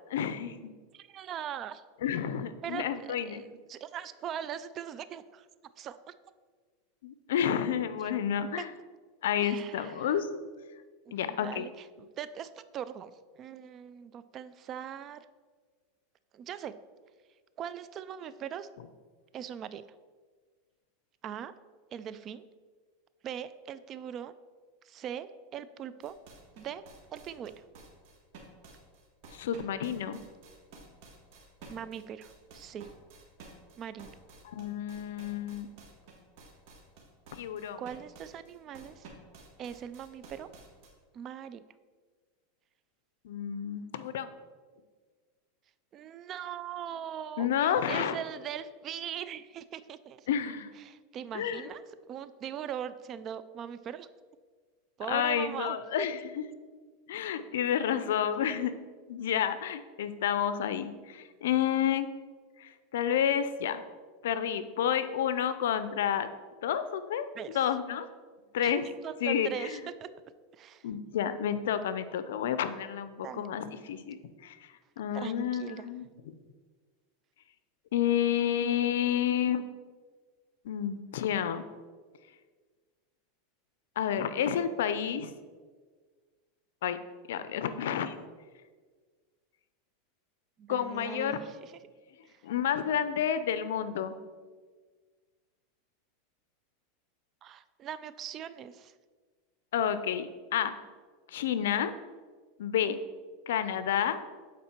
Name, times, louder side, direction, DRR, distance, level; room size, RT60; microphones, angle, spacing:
voice 1, 0.1-0.7 2.0-3.4 7.0-8.7 9.2-10.3 11.1-11.7 29.3-30.2 34.4-35.7 37.3-37.8 43.2-44.3 47.4-48.2 50.3-50.7 51.3-51.6 55.1-56.4 57.1-58.7 59.1-62.1 62.6-63.8 64.2-66.3 66.6-67.3 67.5-68.1 68.5-68.9 69.2-69.8 70.8-74.6 75.0-76.4 77.9-79.6 80.6-81.6 84.0-85.3 86.8-87.0 87.3-88.2 90.7-91.4 92.4-94.2 99.7-100.8 101.3-101.9 102.6-103.0 103.5-104.2, left 9 dB, 85° left, 12 dB, 0.5 m, -30 dB
voice 2, 0.9-1.8 2.6-5.4 5.8-6.0 8.0-8.1 8.6-8.7 9.4-10.1 11.2-11.9 12.2-13.1 13.4-15.3 16.3-16.7 17.6-18.7 19.3-19.8 21.2-21.5 21.9-22.4 23.2-24.3 24.9-26.2 26.6-26.8 27.1-27.5 31.7-32.9 33.8-34.1 37.8-39.1 39.6-40.5 41.1-41.6 45.9-50.3 50.8-51.8 52.1-54.1 55.0-56.1 67.4-67.6 68.6-68.7 69.0-70.1 70.6-70.8 73.2-73.5 75.1-75.9 90.6-91.7 92.3-92.4 97.4-98.9, right 9 dB, 30° right, 14 dB, 0.3 m, -40 dB
sound 1, 26.0-40.9, right 3 dB, 60° right, 1.7 m, -52 dB
8.3 x 4.2 x 4.4 m, 1.5 s
supercardioid pair, 140°, 0 cm